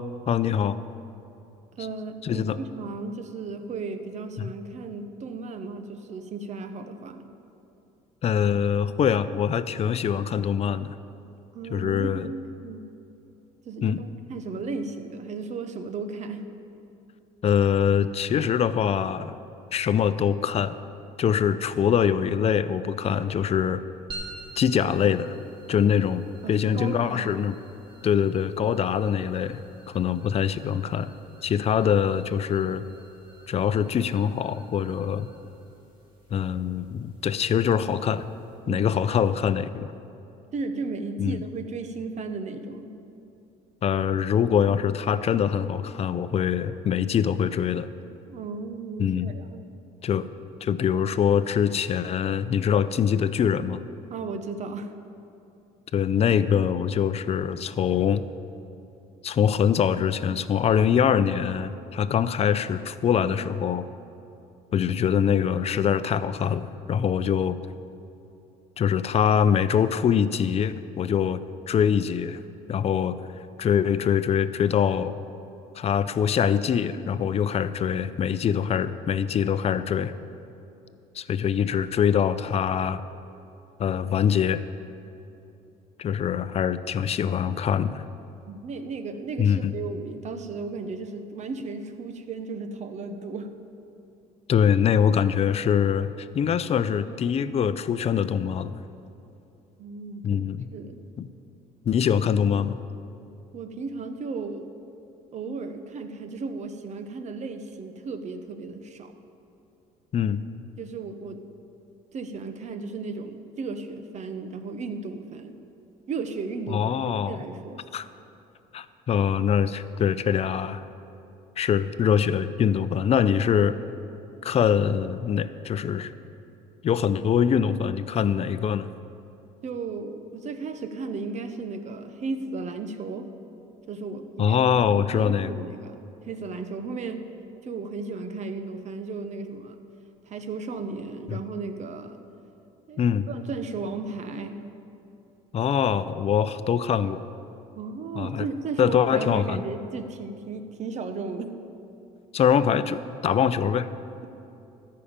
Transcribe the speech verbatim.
Hello，你好，呃，你最近怎么？平常就是会比较喜欢看动漫吗？就是兴趣爱好的话，呃，会啊，我还挺喜欢看动漫的，就嗯，你一是，般看，就是一般嗯，看什么类型的，还是说什么都看？呃，其实的话，什么都看，就是除了有一类我不看，就是机甲类的，就是那种呃，变形金刚式高达。那，对对对，高达的那一类，可能不太喜欢看。其他的就是只要是剧情好，或者嗯，对，其实就是好看，哪个好看我看哪个。就是就每一季都会嗯。追新番的那种。呃，如果要是它真的很好看，我会每一季都会追的。哦，这嗯，样。就就比如说之前你知道《进击的巨人》吗？啊，我知道。对，那个我就是从从很早之前，从二零一二年它刚开始出来的时候，我就觉得那个实在是太好看了，然后我就就是它每周出一集，我就追一集，然后追追追追到它出下一季，然后又开始追，每一季都开始每一季都开始追，所以就一直追到它呃完结。就是还是挺喜欢看的。那那个那个是很嗯，有名，当时我感觉就是完全出圈，就是讨论度。对，那我感觉是应该算是第一个出圈的动漫了。嗯，感觉嗯，是。你喜欢看动漫吗？我平常就偶尔看看，就是我喜欢看的类型特别特别的少，嗯，就是我我最喜欢看就是那种热血番，然后运动番，热血运动番准确来哦，说。呃，那对这俩是热血运动番。那你是看哪？就是有很多运动番，你看哪一个呢？就我最开始看的应该是那个黑子的篮球，这是我应该是哦，我知道那个。第一部那个黑子篮球。后面就我很喜欢看运动番，就那个什么排球少年，然后那个钻嗯，钻石王牌。哦，我都看过啊，哦，还钻钻石王这都还牌感感挺好看的。觉就挺挺挺小众的。算是王牌就打棒球呗。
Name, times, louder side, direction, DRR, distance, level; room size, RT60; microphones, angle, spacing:
voice 1, 0.3-0.8 2.2-2.6 4.4-4.5 8.2-10.9 11.7-12.3 13.8-14.0 17.4-19.3 19.7-20.7 21.2-23.8 24.6-25.3 25.7-27.6 28.0-29.6 29.9-31.1 31.4-32.8 33.5-35.3 36.3-38.2 38.7-39.9 41.2-41.4 43.8-47.9 49.0-49.3 50.0-50.3 50.6-53.8 55.9-58.3 59.2-63.9 64.7-67.6 68.8-71.4 71.7-72.4 72.7-73.2 73.6-75.2 75.8-80.1 81.2-83.0 83.8-84.6 86.0-88.0 89.4-89.7 94.5-98.7 100.2-100.7 101.2-101.3 101.9-102.8 110.1-110.4 116.7-117.4 117.9-118.1 118.7-120.8 121.6-123.8 124.4-126.1 126.8-128.9 134.4-135.5 141.3-141.4 143.0-143.3 145.5-147.2 148.1-148.5 148.8-149.6 152.3-153.9, left 8 dB, 40° left, 13 dB, 0.5 m, -23 dB
voice 2, 1.8-7.3 11.5-12.8 13.6-16.5 26.4-27.3 38.7-38.8 40.5-42.9 48.3-49.7 54.1-54.9 88.5-93.5 99.8-100.4 100.7-101.0 103.5-104.7 105.3-109.2 110.8-111.4 112.1-115.6 116.1-117.8 129.6-133.3 133.9-134.6 134.9-136.0 136.2-137.3 137.6-139.8 140.3-142.2 142.9-144.6 147.8-151.5, right 4 dB, 50° right, 9 dB, 1.0 m, -35 dB
sound 1, 24.1-38.8, right 2 dB, 30° right, 2.4 m, -49 dB
13.5 x 5.7 x 8.7 m, 2.8 s
supercardioid pair, 90°, 16 cm